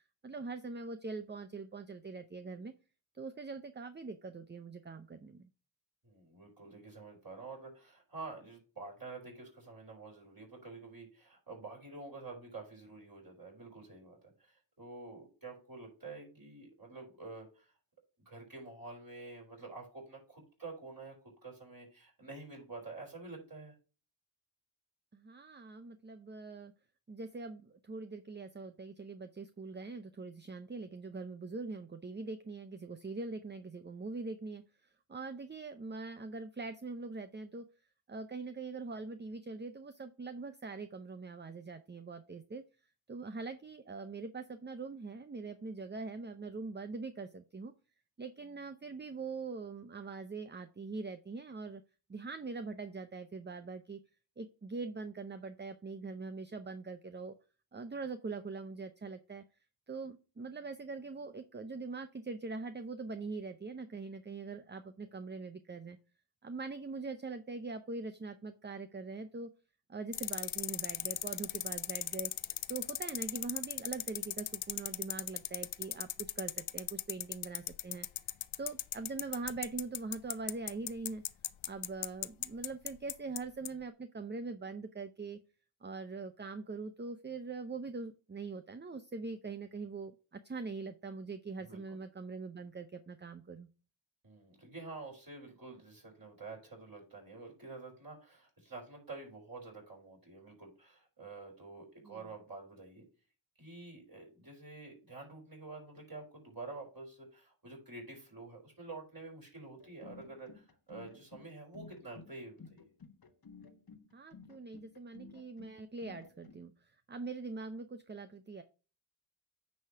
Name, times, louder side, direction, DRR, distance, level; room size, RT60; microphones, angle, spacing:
voice 1, 0.2-2.7 3.1-5.5 25.1-26.7 27.1-37.7 38.1-42.6 43.1-47.7 48.2-51.8 52.1-54.0 54.4-57.3 57.7-59.4 59.9-66.0 66.4-69.5 69.9-72.3 72.7-78.1 78.6-81.2 81.7-85.4 85.8-93.7 102.0-102.2 114.1-118.6, right 3 dB, 20° right, 10 dB, 0.6 m, -43 dB
voice 2, 6.0-17.7 18.2-21.1 21.4-23.8 91.6-92.0 94.2-103.0 103.6-112.8, right 3 dB, 45° right, -2 dB, 4.6 m, -48 dB
sound 1, 70.1-83.4 83.7-83.8, left 12 dB, 75° left, 0.6 m, -36 dB
sound 2, 109.8-116.6, left 5 dB, 45° left, 1.2 m, -54 dB
9.4 x 3.2 x 5.7 m, 0.35 s
cardioid pair, 40°, 49 cm